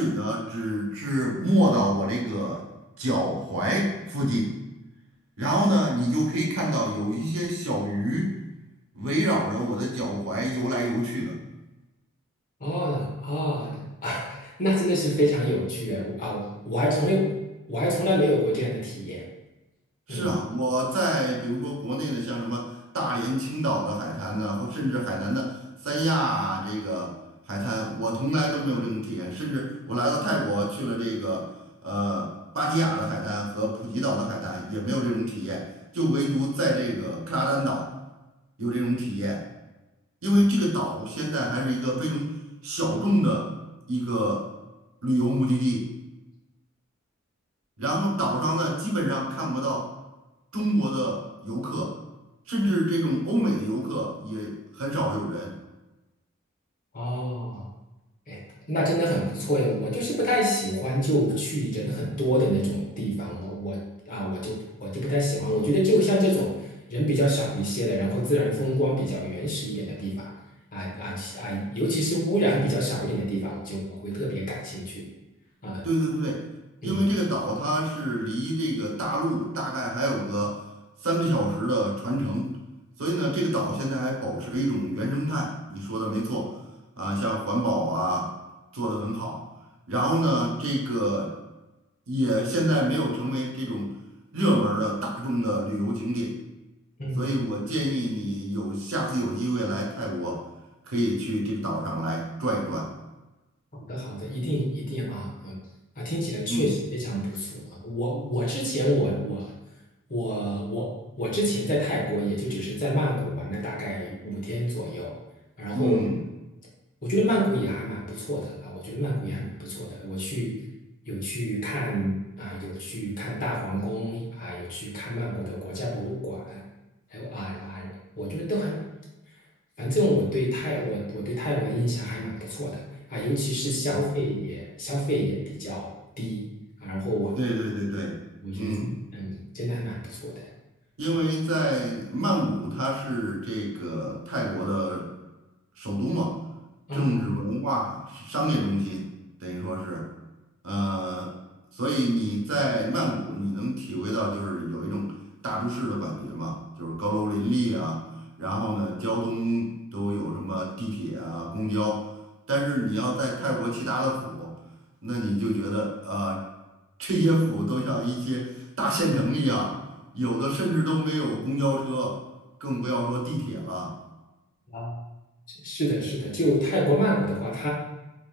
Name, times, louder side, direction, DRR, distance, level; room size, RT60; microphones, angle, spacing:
voice 1, 0.0-2.6 3.0-4.5 5.4-8.3 8.9-11.4 20.1-25.6 25.8-27.2 27.5-31.5 31.8-35.7 35.9-37.9 38.6-39.5 40.2-42.4 42.6-43.5 43.9-44.5 45.0-45.9 47.8-49.9 50.5-51.9 52.5-55.5 75.8-76.4 76.8-80.6 81.0-82.5 83.0-86.5 87.0-88.3 88.7-89.5 89.9-91.3 92.1-94.0 94.3-96.4 97.2-100.4 100.9-102.9 106.5-106.7 115.7-116.2 133.9-134.0 137.4-138.2 138.5-138.9 141.0-145.1 145.8-146.3 146.9-149.1 149.4-150.1 150.6-151.3 151.7-155.1 155.4-158.0 158.4-162.0 162.5-164.5 165.0-166.4 167.0-169.8 170.1-172.2 172.6-174.0, right 1 dB, 80° right, -1 dB, 0.9 m, -27 dB
voice 2, 12.6-17.3 17.7-19.2 20.1-20.3 56.9-57.6 58.3-58.4 58.7-63.8 64.1-66.5 66.9-70.3 70.7-75.0 75.6-75.9 76.8-77.0 97.0-97.3 103.9-105.6 106.0-109.5 110.1-110.9 111.2-115.1 115.6-116.0 117.0-120.5 121.1-126.6 127.1-127.9 128.2-128.8 129.8-132.8 133.1-135.9 136.2-136.4 136.8-137.3 138.4-140.5 146.9-147.1 174.7-174.9 175.6-177.7, equal, 40° left, -3 dB, 1.0 m, -27 dB
5.4 x 3.0 x 2.2 m, 1.0 s
head